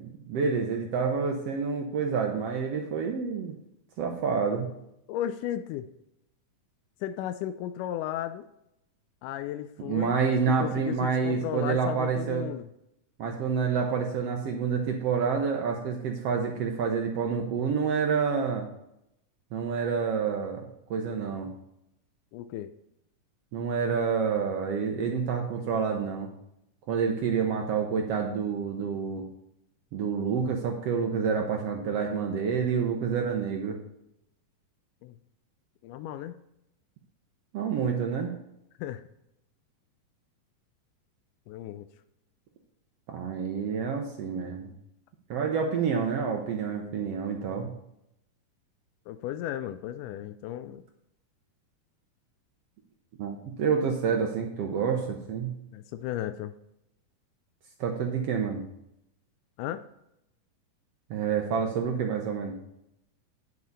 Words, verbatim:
Beleza, ele tava sendo coisado, mas ele foi safado. Oxente, você tava sendo controlado, aí ele foi Mas, e na, prim- conseguiu se mas quando descontrolar e ele salvou todo apareceu. mundo. Mas quando ele apareceu na segunda temporada, as coisas que ele fazia, que ele fazia de pau no cu não era. Não era coisa não. O quê? Não era. Ele, ele não tava controlado não. Quando ele queria matar o coitado do, do, do Lucas, só porque o Lucas era apaixonado pela irmã dele e o Lucas era negro. Normal, né? Não muito, né? Não muito. Aí é assim mesmo. Vai de opinião, né? A opinião é opinião e tal. Pois é, mano, pois é. Então, Não. Tem outra série assim que tu gosta, assim? é Supernatural. Se trata de quê, mano? Hã? É, fala sobre o que mais ou menos?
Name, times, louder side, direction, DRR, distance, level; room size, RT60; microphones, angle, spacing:
voice 1, 0.0-3.5 4.0-4.7 9.8-12.5 13.2-18.7 19.5-20.6 20.9-21.5 23.5-26.3 26.9-29.2 29.9-33.8 37.5-38.3 43.1-44.7 45.3-47.7 53.2-55.5 57.8-58.6 61.1-62.5, right 6 dB, 75° right, 2 dB, 1.4 m, -28 dB
voice 2, 5.1-5.9 7.0-8.5 9.2-10.2 10.4-12.7 22.3-22.7 35.0-35.2 35.8-36.4 38.8-39.0 41.5-41.9 49.1-50.8 55.7-56.5 59.6-59.8, left 12 dB, 80° left, 9 dB, 1.9 m, -35 dB
9.4 x 7.4 x 4.1 m, 0.81 s
omnidirectional pair, 4.0 m